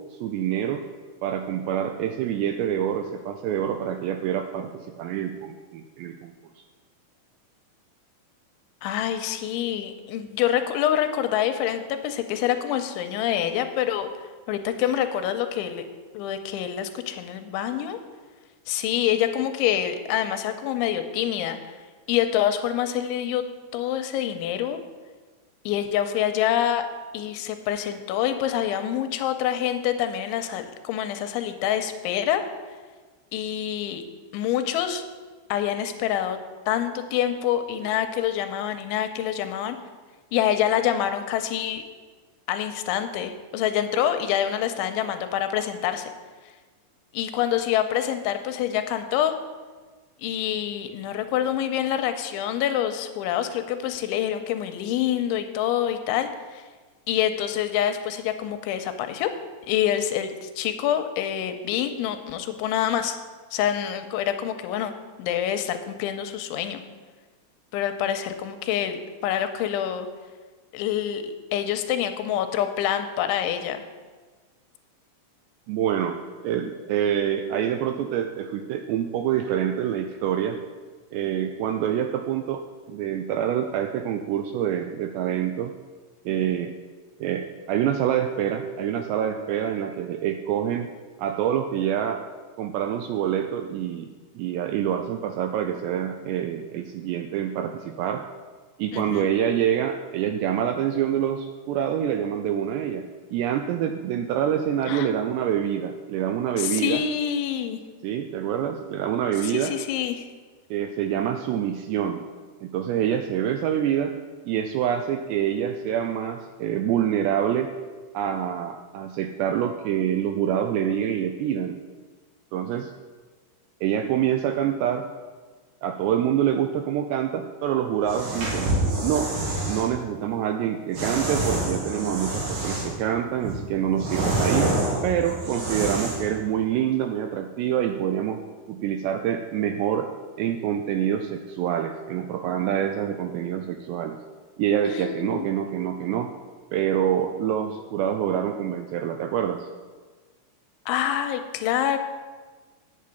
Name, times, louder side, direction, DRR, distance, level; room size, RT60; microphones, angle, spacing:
voice 1, 0.1-0.8 1.2-6.3 75.7-76.2 76.4-80.6 81.1-85.7 86.3-86.7 87.2-90.9 91.2-92.2 92.6-94.1 94.4-98.2 98.8-103.1 103.3-107.0 108.0-109.8 110.7-112.2 112.6-114.2 114.5-117.7 118.1-121.8 122.5-122.9 123.8-125.1 125.8-128.7 129.0-129.3 129.7-134.7 135.0-138.4 138.7-140.1 140.4-144.2 144.6-146.3 146.7-149.7, right 10 dB, 85° right, 7 dB, 2.5 m, -26 dB
voice 2, 8.8-15.8 16.1-18.0 18.7-21.6 22.1-23.4 23.7-24.8 25.7-26.8 27.1-32.4 33.3-34.1 34.3-35.0 35.5-36.4 36.7-39.8 40.3-41.8 42.5-46.1 47.1-49.4 50.2-56.7 57.1-59.3 59.7-63.2 63.5-64.9 65.2-66.8 67.7-70.1 70.7-73.8 98.9-99.3 104.9-105.1 106.6-107.8 109.4-110.3 144.9-145.5 150.9-152.0, left 10 dB, 85° left, 8 dB, 3.0 m, -26 dB
sound 1, 128.0-129.9 130.9-133.0 133.4-136.3, right 1 dB, 50° right, 3.5 m, -27 dB
8.4 x 7.5 x 8.3 m, 1.4 s
omnidirectional pair, 5.5 m